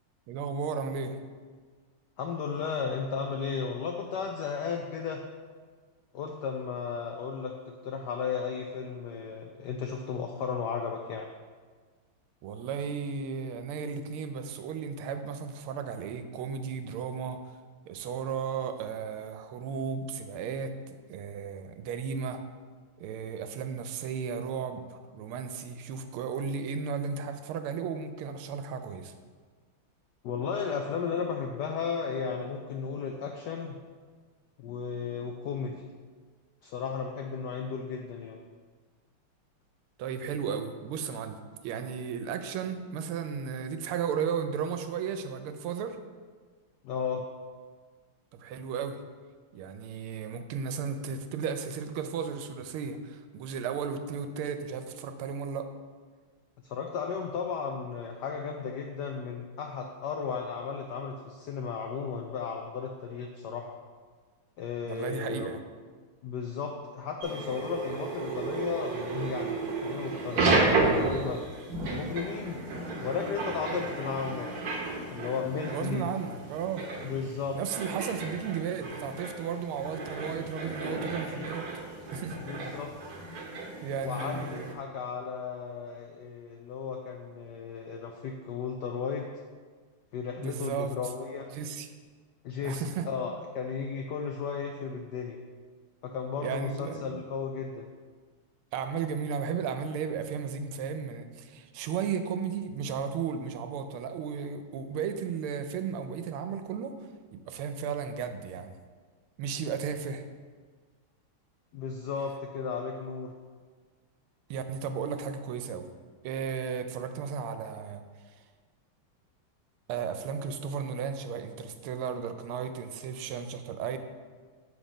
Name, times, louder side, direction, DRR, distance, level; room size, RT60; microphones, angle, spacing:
voice 1, 0.3-1.2 12.4-17.4 17.8-22.4 23.0-29.1 40.0-46.0 48.3-49.0 49.5-55.7 64.8-65.6 75.7-76.9 77.5-81.7 82.1-82.4 83.8-84.7 90.4-90.9 91.5-91.9 92.6-93.1 96.4-97.2 98.7-107.0 107.3-108.8 109.4-110.2 114.5-115.9 116.2-118.0 119.9-124.0, right 6 dB, 85° right, 8 dB, 1.5 m, -34 dB
voice 2, 2.2-5.2 6.1-7.5 7.8-11.3 30.2-33.8 34.6-35.8 36.6-38.4 46.8-47.3 56.6-63.8 64.6-65.6 66.2-71.4 71.9-72.6 73.0-74.5 75.1-76.1 77.0-77.6 82.4-82.9 84.0-89.3 90.1-91.5 92.4-95.4 96.0-97.9 111.7-113.3, left 6 dB, 85° left, 3 dB, 0.9 m, -34 dB
sound 1, 67.2-84.7, right 3 dB, 60° right, 1.1 m, -33 dB
7.2 x 4.0 x 4.9 m, 1.5 s
omnidirectional pair, 2.3 m